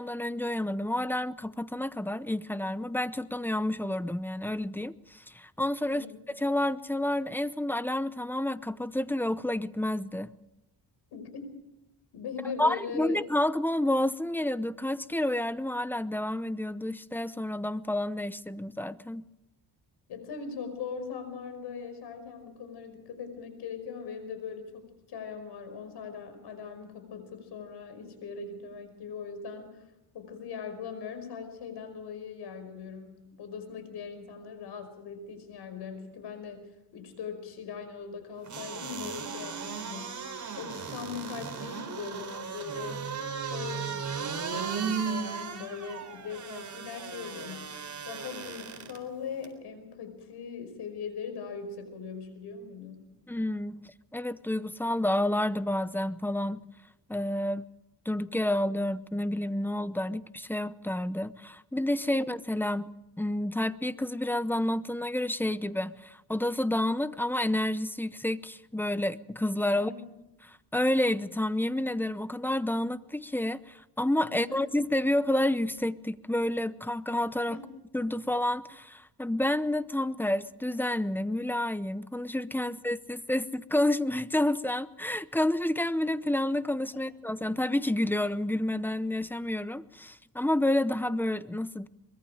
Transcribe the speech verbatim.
Ondan önce uyanırdım. O alarm kapatana kadar ilk alarmı ben çoktan uyanmış olurdum yani öyle diyeyim. Ondan sonra üst üste çalardı çalardı. En sonunda alarmı tamamen kapatırdı ve okula gitmezdi. Benim de Bari böyle böyle kalkıp onu boğazım geliyordu. Kaç kere uyardım hala devam ediyordu işte. Sonra odamı falan değiştirdim zaten. ya tabii toplu ortamlarda yaşarken bu konulara dikkat etmek gerekiyor ama benim de böyle çok hikayem var. on saat alarmı kapatıp sonra hiçbir yere gitmemek gibi. O yüzden o kızı yargılamıyorum. Sadece şeyden dolayı yargılıyorum. Odasındaki diğer insanları rahatsız ettiği için yargılıyorum. Çünkü ben de üç dört kişiyle aynı odada kalsaydım böyle bir şey yapmazdım. Çalışkan saygısızlık gibi olurdu. Böyle bağırırdım, böyle defansifler şey oluyor. Daha duygusal ve empati seviyeleri daha yüksek oluyormuş biliyor muydun? Hmm. Evet duygusal da ağlardı bazen falan. Ee, Durduk yere ağlıyordu. Ne bileyim ne oldu derdik bir şey yok derdi. Bir de şey mesela hmm, Type B kızı biraz da anlattığına göre şey gibi. Odası dağınık ama enerjisi yüksek böyle kızlar olur. Öyleydi tam yemin ederim o kadar dağınıktı ki ama enerji seviye o kadar yüksektik böyle kahkaha atarak konuşurdu falan. Ben de tam tersi düzenli, mülayim, konuşurken sessiz sessiz konuşmaya çalışan, konuşurken bile planlı konuşmaya çalışan. Tabii ki gülüyorum, gülmeden yaşamıyorum. Ama böyle daha böyle nasıl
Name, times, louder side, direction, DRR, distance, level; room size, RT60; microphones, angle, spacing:
voice 1, 0.0-10.3 12.6-19.2 53.3-56.6 57.1-57.6 58.0-62.9 63.2-69.9 70.5-77.6 77.9-91.9, left 1 dB, 5° left, 15 dB, 0.8 m, -29 dB
voice 2, 11.1-11.5 12.1-13.2 20.1-29.8 30.1-40.3 40.6-43.1 43.5-47.8 48.1-53.1 69.7-70.1 74.3-74.6 77.5-77.7 82.6-82.7 86.9-87.1, left 6 dB, 75° left, 8 dB, 5.4 m, -40 dB
sound 1, 38.5-49.0 49.4-49.5, right 6 dB, 45° right, 3.8 m, -36 dB
24.0 x 21.5 x 5.1 m, 0.90 s
cardioid pair, 95°, 40 cm